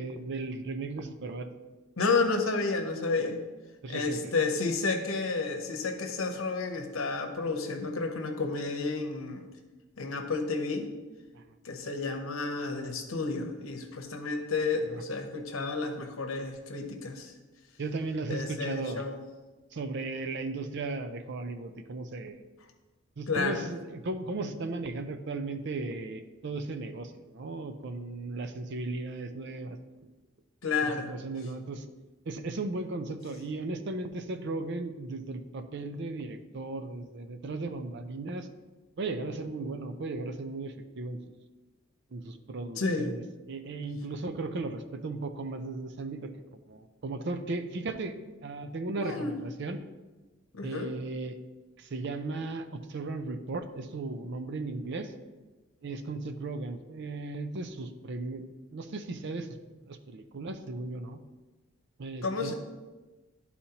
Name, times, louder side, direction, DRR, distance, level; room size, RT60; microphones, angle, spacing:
voice 1, 0.0-1.5 3.8-4.3 11.3-11.4 14.9-15.0 17.8-19.0 19.7-22.4 23.2-29.8 30.0-30.1 30.8-31.9 32.3-38.5 39.0-41.2 42.1-43.2 43.5-46.3 46.7-48.2 48.4-49.8 50.6-51.4 51.8-55.1 55.8-58.5 58.7-59.5 59.9-61.2 62.0-62.5, right 3 dB, 60° right, 9 dB, 0.5 m, -36 dB
voice 2, 2.0-3.4 3.9-9.4 10.0-10.9 11.6-17.3 18.3-19.2 23.3-23.6 30.6-31.1 42.8-43.1 48.9-49.3 50.5-50.9 62.2-62.5, left 3 dB, 85° left, 5 dB, 0.9 m, -31 dB
11.5 x 4.2 x 2.9 m, 1.2 s
head